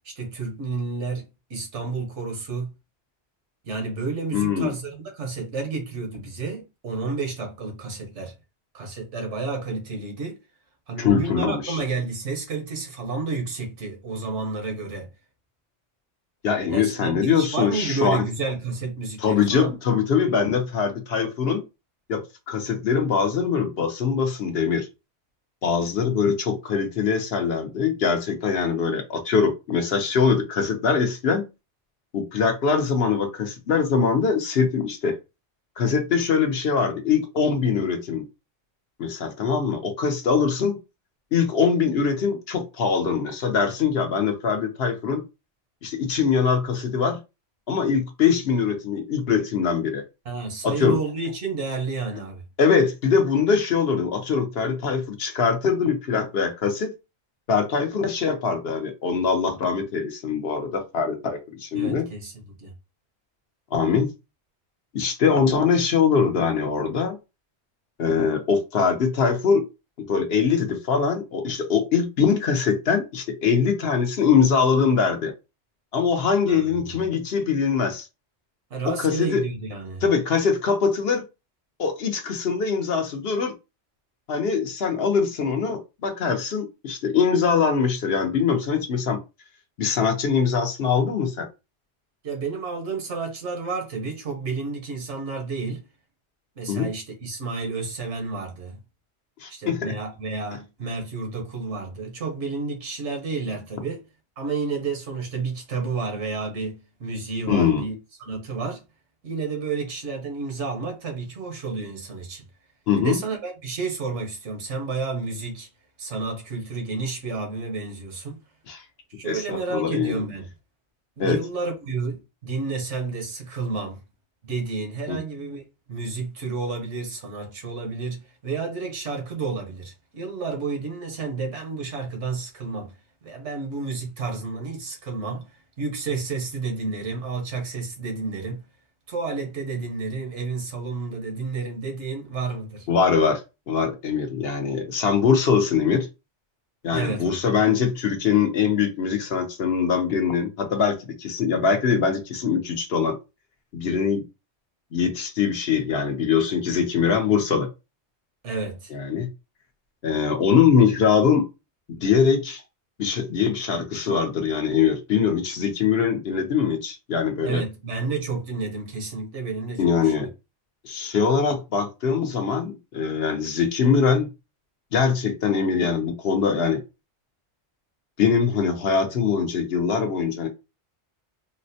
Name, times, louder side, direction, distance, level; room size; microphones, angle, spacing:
voice 1, 0.0-2.7 3.6-8.3 8.7-10.4 10.9-15.1 16.7-19.7 50.2-52.4 61.7-62.7 76.5-76.7 78.7-80.0 92.2-95.8 96.6-98.8 99.5-104.0 104.4-108.8 109.2-112.5 113.0-115.7 116.0-118.4 119.1-120.5 121.2-124.0 124.4-125.6 125.9-132.9 133.2-135.5 135.8-138.6 139.1-142.9 146.9-147.6 158.4-158.9 167.4-170.3, right 4 dB, 80° right, 1.3 m, -31 dB
voice 2, 4.3-4.7 11.0-11.8 16.4-18.2 19.2-21.6 22.1-24.9 25.6-31.4 32.1-35.2 35.8-38.2 39.0-40.8 41.3-45.2 45.8-47.2 47.7-50.0 50.6-51.0 52.6-56.9 57.5-62.0 63.7-64.1 64.9-67.2 68.0-69.6 70.1-75.3 75.9-78.1 78.8-79.4 80.0-81.2 81.8-83.5 84.3-89.2 89.8-91.5 96.7-96.9 99.4-99.9 107.5-107.8 112.9-113.2 118.7-118.8 119.2-120.2 121.2-121.4 125.1-125.2 142.9-143.4 143.7-146.1 146.8-153.1 153.7-154.2 154.9-157.7 158.9-159.3 160.0-161.4 161.9-162.6 163.0-167.6 169.8-170.3 170.8-174.3 174.9-176.8 178.2-180.5, left 6 dB, 65° left, 0.9 m, -22 dB
4.0 x 2.1 x 2.7 m
omnidirectional pair, 1.2 m